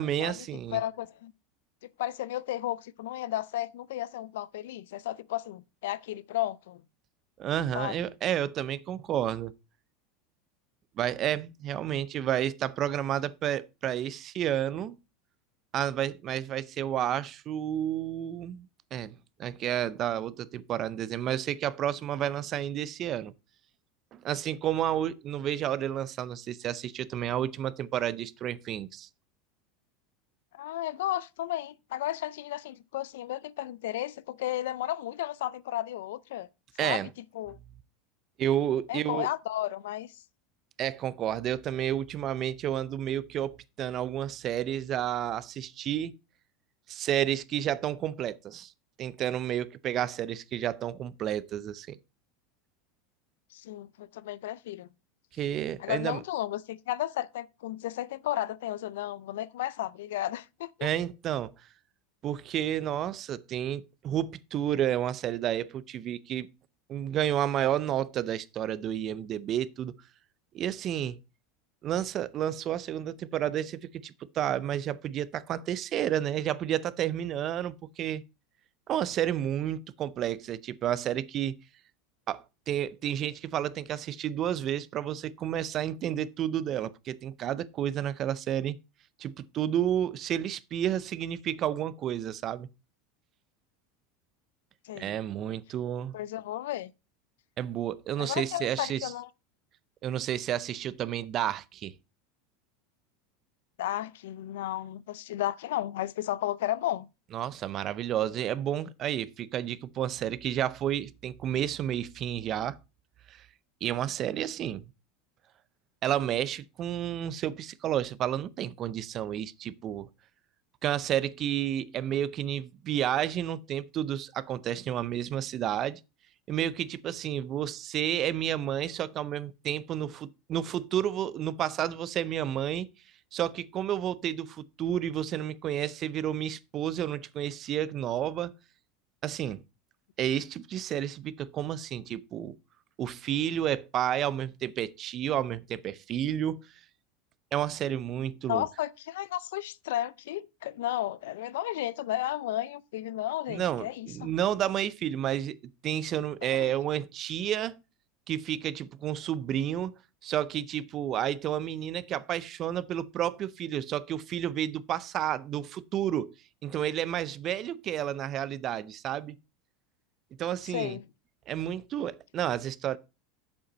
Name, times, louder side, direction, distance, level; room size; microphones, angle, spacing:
voice 1, 0.0-0.8 7.4-9.5 11.0-15.0 15.7-19.1 19.4-23.3 24.1-29.1 36.8-37.1 38.4-39.3 40.8-46.1 46.9-48.7 49.0-52.0 55.3-56.2 60.8-61.5 62.2-66.5 66.9-70.0 70.5-71.2 71.8-78.2 78.9-81.6 82.3-88.8 89.2-92.7 94.9-96.2 97.6-99.1 100.0-101.9 107.3-112.8 113.3-113.5 113.8-114.8 116.0-120.1 120.8-126.0 126.5-132.9 133.3-138.5 139.2-139.6 140.2-142.6 143.0-146.6 147.5-148.7 153.5-157.8 158.3-159.9 160.2-166.3 166.6-169.4 170.4-171.0 171.5-173.0, right 11 dB, 35° right, 0.5 m, -31 dB
voice 2, 0.7-1.3 2.0-6.8 7.7-7.9 30.5-36.5 36.8-37.1 37.3-37.6 38.9-40.1 53.5-54.9 55.8-60.9 94.8-95.2 96.1-96.9 98.2-99.3 103.8-107.1 148.5-154.3 156.5-156.7 170.7-171.0, left 13 dB, 85° left, 0.4 m, -33 dB
7.0 x 5.2 x 5.1 m
supercardioid pair, 135°, 0 cm